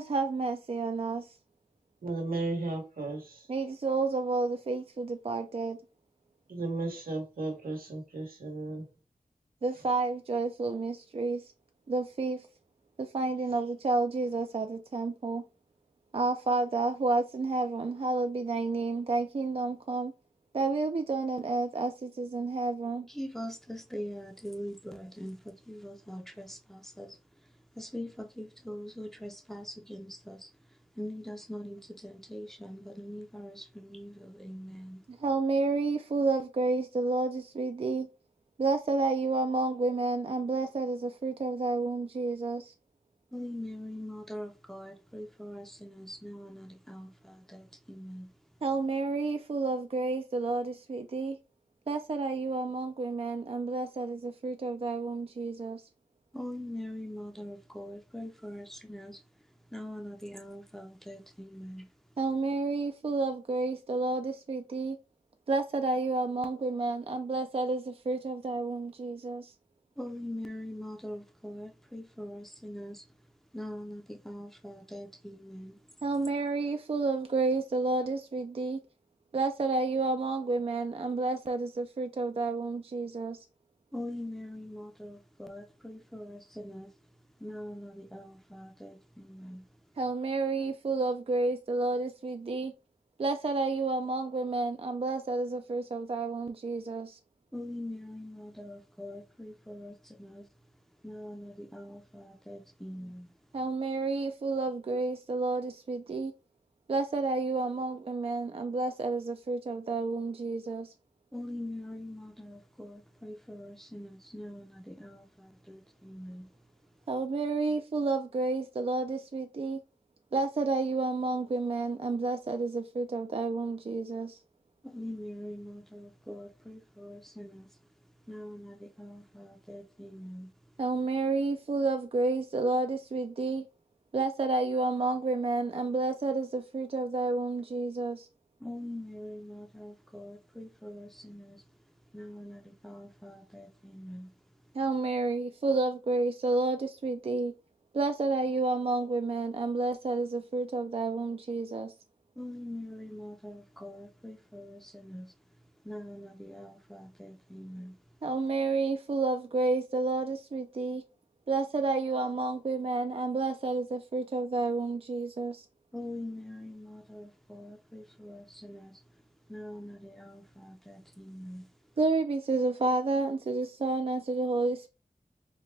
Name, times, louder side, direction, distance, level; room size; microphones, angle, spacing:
voice 1, 0.0-1.3 3.5-5.8 9.6-11.5 11.9-12.5 13.0-15.4 16.1-20.1 20.5-23.1 35.1-38.1 38.6-42.7 48.6-51.4 51.9-55.8 62.2-65.0 65.5-69.5 76.0-78.8 79.3-83.4 90.0-92.7 93.2-97.2 103.5-106.3 106.9-110.9 117.1-119.8 120.3-124.4 130.8-133.7 134.1-138.3 144.7-147.5 147.9-151.9 158.2-161.0 161.5-165.7 172.0-174.9, right 3 dB, 40° right, 0.4 m, -30 dB
voice 2, 2.0-3.5 6.5-8.9, right 2 dB, 90° right, 1.0 m, -34 dB
voice 3, 23.1-27.2 27.8-30.5 31.0-35.0 43.3-48.3 56.3-59.2 59.7-61.8 70.0-73.0 73.5-75.8 83.9-86.9 87.4-89.6 97.5-100.5 101.0-103.3 111.3-116.4 124.8-127.7 128.3-130.5 138.6-141.6 142.1-144.3 152.4-155.3 155.8-157.9 165.9-168.9 169.5-171.6, left 1 dB, ahead, 0.6 m, -43 dB
3.9 x 2.2 x 3.2 m
wide cardioid pair, 60°, 15 cm